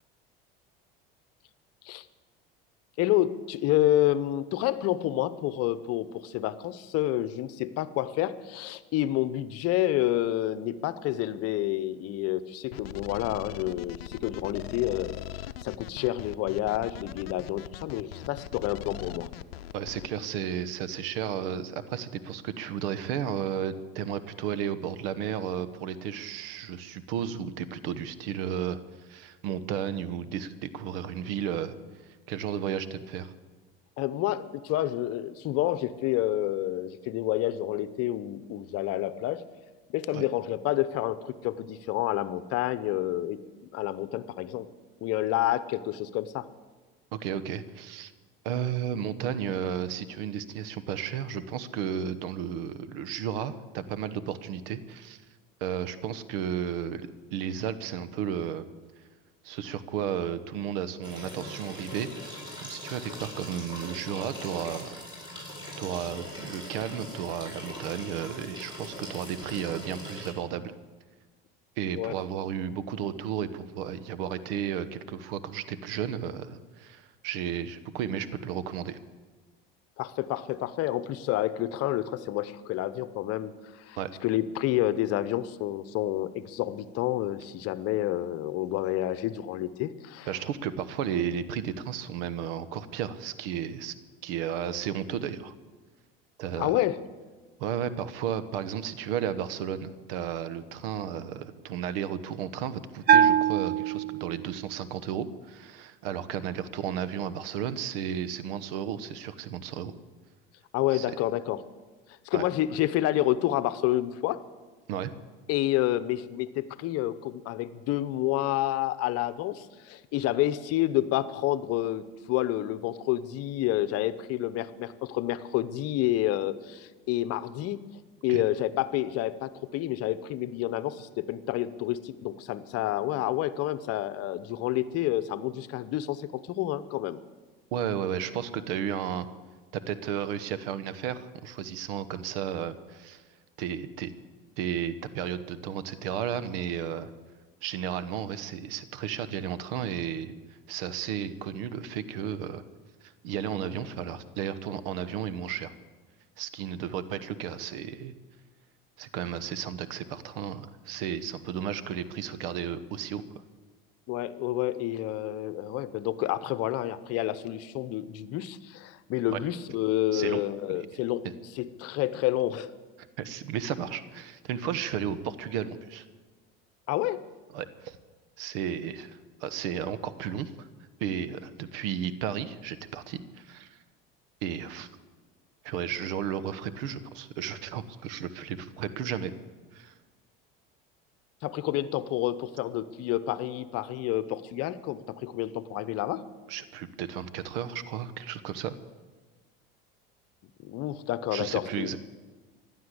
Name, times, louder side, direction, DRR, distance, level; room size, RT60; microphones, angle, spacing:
voice 1, 3.0-19.3 34.0-39.4 39.9-43.4 43.7-44.7 45.0-46.5 72.0-72.1 80.0-83.5 83.8-90.3 96.6-97.0 110.7-111.6 112.2-114.4 115.5-127.8 128.2-137.2 164.1-171.3 171.6-172.7 176.9-177.2 191.4-196.2 200.6-201.9, left 14 dB, 55° left, 15 dB, 0.9 m, -29 dB
sound 1, 12.7-20.1, left 12 dB, 85° left, 0.6 m, -40 dB
voice 2, 19.7-31.8 32.3-33.3 40.1-40.2 47.1-48.1 48.4-55.2 55.6-58.7 59.4-65.0 65.8-70.7 71.8-79.0 84.0-84.1 90.3-93.9 94.2-95.5 96.4-96.8 97.6-109.9 110.9-111.1 112.3-112.4 114.9-115.1 128.3-128.4 137.7-139.3 139.7-143.2 143.6-144.1 144.6-147.1 147.6-150.3 150.7-152.6 153.0-155.7 156.4-158.1 159.0-163.2 169.3-169.4 170.1-170.4 170.7-171.0 173.2-176.1 177.5-178.0 178.4-180.7 181.0-183.8 184.4-184.9 185.6-189.3 189.7-189.9 196.5-198.8 201.3-202.0, right 9 dB, 75° right, 14 dB, 1.1 m, -33 dB
sound 2, 61.0-70.3, left 1 dB, 15° right, 7.3 m, -41 dB
Bell, 103.1-104.7, right 9 dB, 35° right, 0.5 m, -22 dB
15.5 x 11.0 x 8.1 m, 1.3 s
hypercardioid pair, 80°, 29 cm